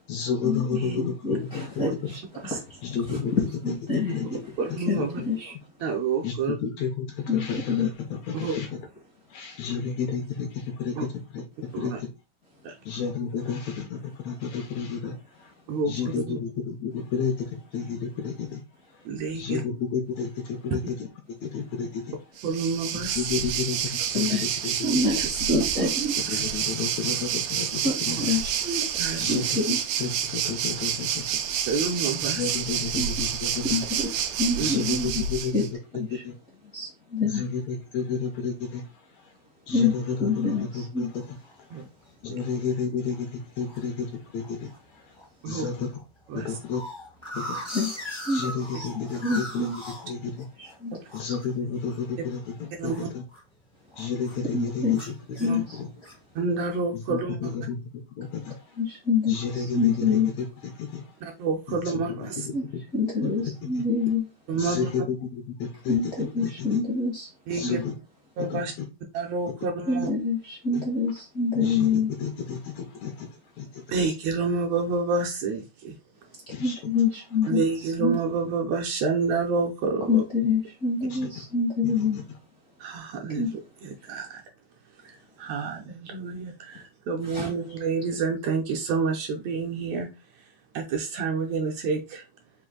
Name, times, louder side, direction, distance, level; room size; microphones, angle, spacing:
voice 1, 0.1-2.1 2.8-4.4 4.7-5.1 6.2-8.8 9.3-11.4 11.7-12.1 12.8-15.1 15.4-15.5 15.8-18.6 19.3-21.1 21.4-22.2 22.9-25.0 26.3-28.4 29.2-31.4 32.4-33.9 34.6-35.6 35.9-36.3 37.2-38.8 39.7-41.4 42.2-44.7 45.5-46.0 46.3-46.8 47.3-47.6 48.3-50.5 51.1-53.2 54.0-55.2 55.4-55.9 56.9-58.5 59.3-61.0 61.7-62.6 63.2-63.8 64.5-66.8 67.5-67.9 68.4-68.9 70.0-70.1 70.7-70.8 71.5-73.3 73.6-74.0 76.5-76.8 77.4-77.5 81.1-81.3 81.8-82.4, left 6 dB, 75° left, 1.7 m, -32 dB
voice 2, 1.0-2.8 3.1-3.2 3.6-4.2 4.9-5.0 5.2-5.5 7.3-7.9 24.1-26.1 27.8-28.8 29.1-29.8 32.9-33.1 33.5-35.2 35.5-35.6 36.0-36.2 36.7-37.4 39.7-41.1 47.7-48.4 48.7-48.9 49.2-49.8 50.6-50.9 51.2-51.3 54.5-55.1 55.4-55.8 58.8-60.3 62.5-62.6 62.9-64.3 65.9-67.3 67.6-67.8 69.9-72.1 76.6-78.2 80.1-82.2 83.4-83.5 87.2-87.5, left 4 dB, 60° left, 0.9 m, -27 dB
voice 3, 4.6-5.2 5.8-6.5 8.4-8.5 11.0-11.1 11.7-12.0 12.6-12.7 15.7-16.2 19.0-19.6 22.4-23.4 25.8-25.9 26.3-26.4 29.0-29.4 31.7-32.5 34.6-34.7 41.7-41.8 45.4-45.7 46.3-46.5 52.8-53.1 55.4-55.6 56.4-57.5 61.4-62.5 64.5-65.0 67.5-67.8 68.4-68.7 69.1-70.1 73.9-75.9 77.5-80.2 82.8-83.5 83.8-84.4 85.4-90.1 90.7-92.2, right 4 dB, 75° right, 1.7 m, -28 dB
Waves surf, 22.4-35.7, right 9 dB, 90° right, 1.5 m, -29 dB
Australian Magpie, 41.1-41.5 42.0-42.1 42.4-42.7 43.1-43.8 44.4-44.8 45.1-45.2 45.5-45.6 45.9-50.8 51.1-53.6 53.9-54.4 54.9-56.3, equal, 25° left, 0.5 m, -39 dB
5.1 x 2.6 x 3.7 m
omnidirectional pair, 3.7 m